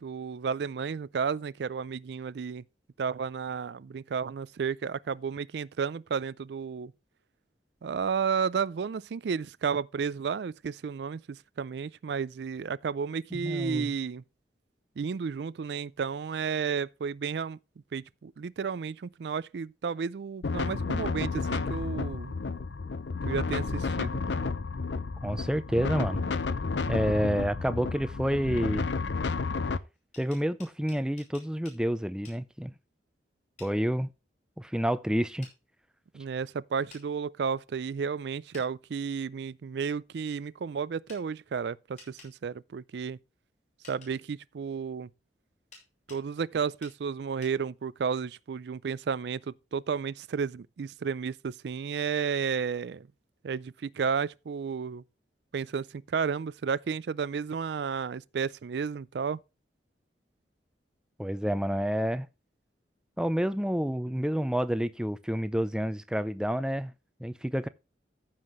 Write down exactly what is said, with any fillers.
dos alemães, no caso, né? Que era o amiguinho ali que tava na... brincava na cerca, acabou meio que entrando pra dentro do... ah, da zona, assim, que eles ficavam presos lá, eu esqueci o nome especificamente, mas e, acabou meio Não. que indo junto, né? Então, é, foi bem, real- foi, tipo, literalmente um final, acho que talvez o final mais comovente, assim, que eu, que eu já tenho assistido. Com certeza, mano. É, acabou que ele foi. Teve o mesmo fim ali de todos os judeus ali, né? Que foi o, o final triste. Né, essa parte do Holocausto aí realmente é algo que me, meio que me comove até hoje, cara, pra ser sincero, porque saber que, tipo, todas aquelas pessoas morreram por causa, tipo, de um pensamento totalmente estre- extremista, assim, é, é de ficar, tipo, pensando assim, caramba, será que a gente é da mesma espécie mesmo e tal? Pois é, mano. É, é o mesmo, o mesmo modo ali que o filme Doze anos de escravidão, né? A gente fica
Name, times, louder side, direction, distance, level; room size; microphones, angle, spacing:
voice 1, 0.0-2.6 3.0-6.9 7.8-14.2 15.0-17.6 17.9-22.3 23.2-24.1 36.1-43.2 43.9-45.1 46.1-53.1 53.4-55.0 55.5-59.4, right 6 dB, 70° right, 0.4 m, -32 dB
voice 2, 13.3-13.9 25.2-26.2 26.9-28.9 30.2-32.7 33.6-34.1 34.6-35.5 61.2-62.3 63.2-66.9 67.2-67.7, equal, 5° right, 0.5 m, -29 dB
sound 1, 20.4-29.8, left 4 dB, 80° left, 0.7 m, -31 dB
sound 2, 29.9-31.8 32.2-32.4 33.6-33.7 35.4-35.6 36.9-37.0 38.5-38.7 41.1-41.2 42.0-42.3 43.8-44.1 45.7-46.2 46.8-47.0 47.4-47.6, left 4 dB, 40° left, 5.7 m, -52 dB
14.5 x 5.7 x 3.1 m
head